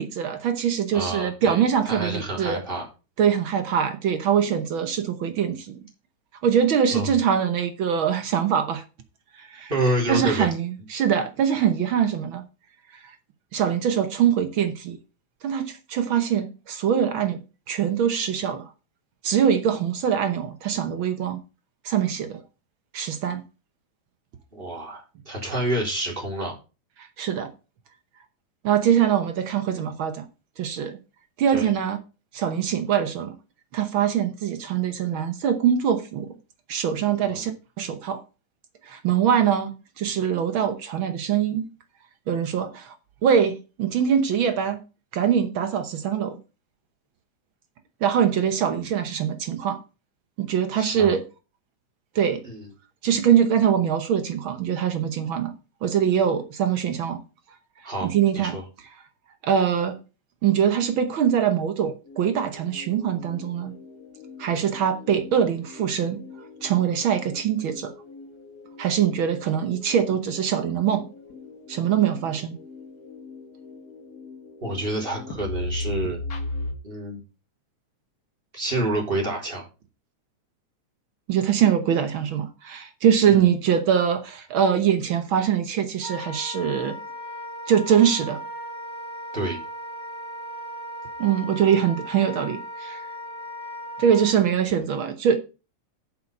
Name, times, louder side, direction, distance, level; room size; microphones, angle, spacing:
voice 1, 0.0-2.6 3.2-5.9 6.4-8.8 9.3-9.7 10.1-12.4 12.9-13.1 13.5-15.0 15.4-17.4 17.7-18.7 19.2-21.4 21.8-22.4 22.9-23.4 27.0-27.5 28.6-30.3 30.6-31.0 31.4-32.0 32.3-33.3 33.7-36.4 36.7-37.5 37.8-38.2 38.8-41.7 42.3-43.0 43.2-44.8 45.1-46.4 48.0-49.8 50.4-51.2 52.1-52.4 53.0-55.5 55.8-57.2 58.0-58.6 59.4-60.0 60.4-63.7 64.4-66.2 66.6-67.9 68.8-71.1 71.7-72.6 81.3-87.0 87.7-88.4 91.2-93.1 94.0-95.4, right 8 dB, 65° right, 1.2 m, -23 dB
voice 2, 0.9-2.8 6.9-7.1 9.7-10.5 24.5-26.5 31.5-31.7 37.2-37.5 50.7-51.2 52.4-52.7 57.8-58.6 74.6-76.2 76.8-77.2 78.5-79.7 83.3-83.5 89.3-89.6, right 1 dB, 20° right, 3.5 m, -28 dB
sound 1, 62.0-76.7, left 2 dB, 50° left, 1.2 m, -39 dB
Wind instrument woodwind instrument, 86.0-94.4, equal, 25° left, 1.8 m, -37 dB
8.3 x 7.1 x 5.4 m
omnidirectional pair, 3.4 m